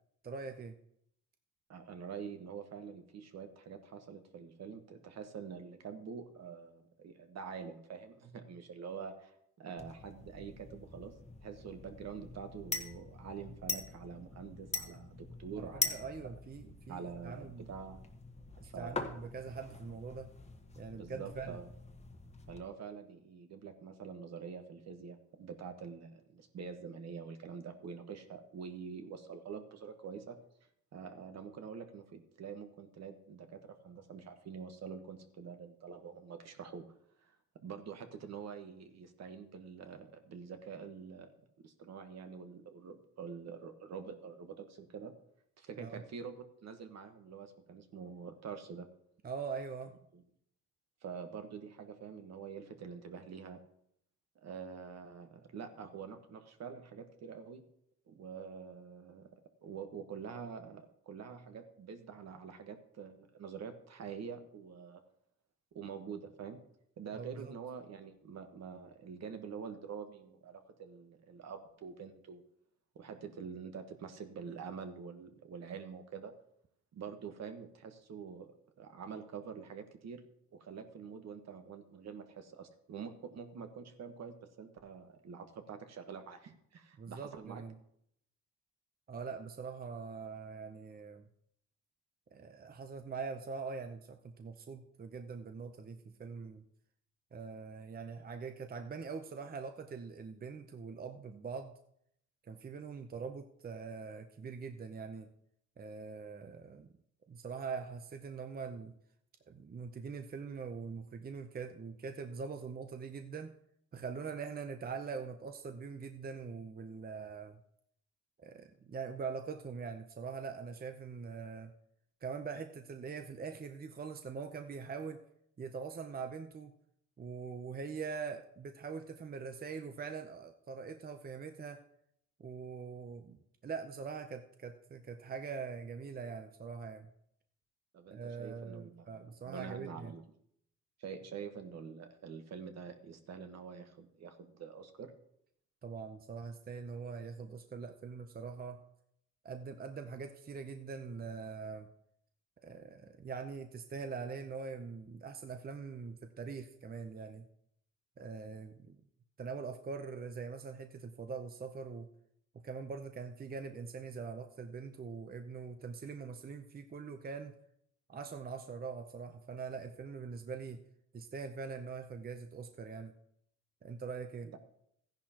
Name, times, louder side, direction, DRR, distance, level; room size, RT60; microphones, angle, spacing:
voice 1, 0.2-0.8 15.6-17.7 18.6-20.3 20.8-21.6 45.8-46.0 49.2-49.9 67.1-67.6 87.0-87.8 89.1-91.2 92.3-96.6 97.3-101.7 102.5-105.3 105.8-106.9 107.3-108.9 109.5-113.5 113.9-117.6 118.4-121.7 122.2-125.2 125.6-126.7 127.2-131.8 132.4-137.1 138.1-140.1 145.8-148.8 149.4-151.9 152.6-157.5 158.2-159.0 159.4-162.1 162.6-167.5 168.1-170.8 171.1-173.1 173.8-174.5, right 5 dB, 30° right, 7 dB, 0.7 m, -43 dB
voice 2, 1.7-16.1 16.9-18.0 18.6-19.1 20.9-21.7 22.5-30.4 30.9-36.8 37.2-45.1 45.6-48.9 50.1-50.2 51.0-53.6 54.3-57.6 58.1-65.0 65.7-66.6 67.0-72.4 72.9-76.3 76.9-80.2 80.5-87.6 137.9-140.2 141.0-145.1 174.4-174.5, right 6 dB, 60° right, 7 dB, 1.3 m, -46 dB
sound 1, 9.8-22.6, left 3 dB, 20° left, 1.2 m, -43 dB
14.0 x 10.5 x 3.0 m, 0.72 s
cardioid pair, 90°, 30 cm